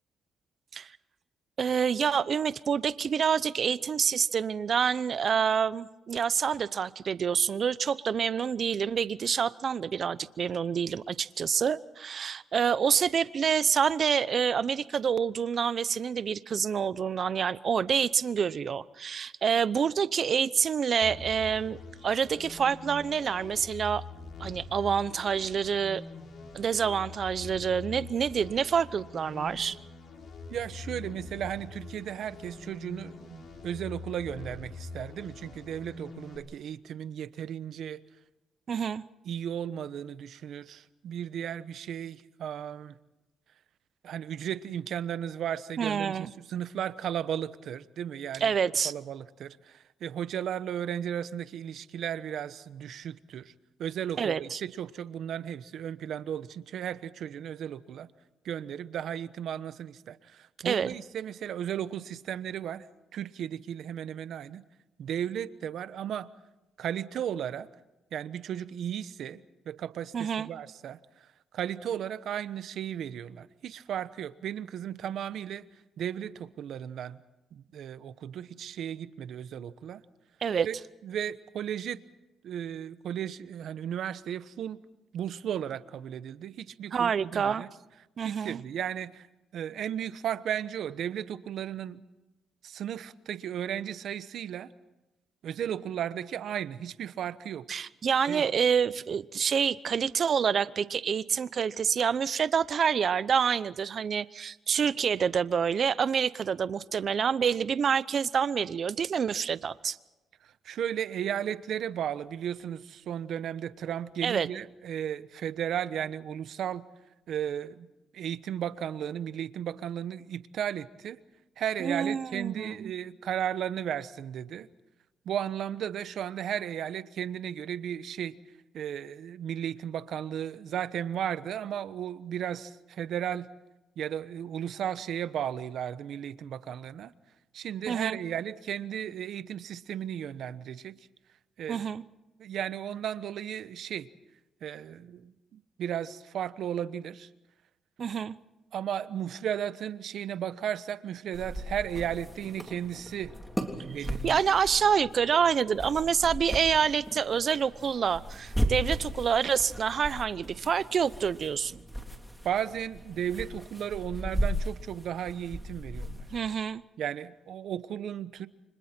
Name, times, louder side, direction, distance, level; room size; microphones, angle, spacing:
voice 1, 1.6-24.0 24.4-26.0 26.5-29.8 38.7-39.0 45.8-46.3 48.4-48.9 54.2-54.6 60.6-60.9 70.1-70.5 80.4-80.7 86.9-87.6 88.2-88.6 97.7-110.0 114.2-114.5 121.8-122.9 137.9-138.2 141.7-142.0 148.0-148.3 154.0-161.8 166.3-166.8, right 7 dB, 50° right, 0.8 m, -27 dB
sound 1, 21.0-36.4, left 3 dB, 55° left, 6.4 m, -44 dB
voice 2, 30.5-38.0 39.2-42.9 44.0-48.5 48.8-53.5 53.8-58.1 58.4-62.9 63.1-64.6 65.0-66.3 66.8-67.7 68.1-71.0 71.5-75.6 76.0-77.2 77.5-80.0 80.6-80.8 81.0-82.0 82.4-84.8 85.1-87.7 88.2-89.3 89.5-92.0 92.6-94.7 95.4-97.7 98.3-98.4 110.4-116.8 117.3-117.9 118.1-121.2 121.6-124.7 125.2-128.4 128.7-133.5 134.0-137.1 137.5-141.0 141.6-141.9 142.4-144.1 144.6-147.3 148.7-153.3 153.8-154.4 162.4-166.3 167.0-168.5, right 9 dB, 70° right, 1.1 m, -35 dB
sound 2, 151.3-166.5, equal, 5° right, 3.3 m, -36 dB
29.5 x 25.5 x 4.5 m
cardioid pair, 90°, 0 cm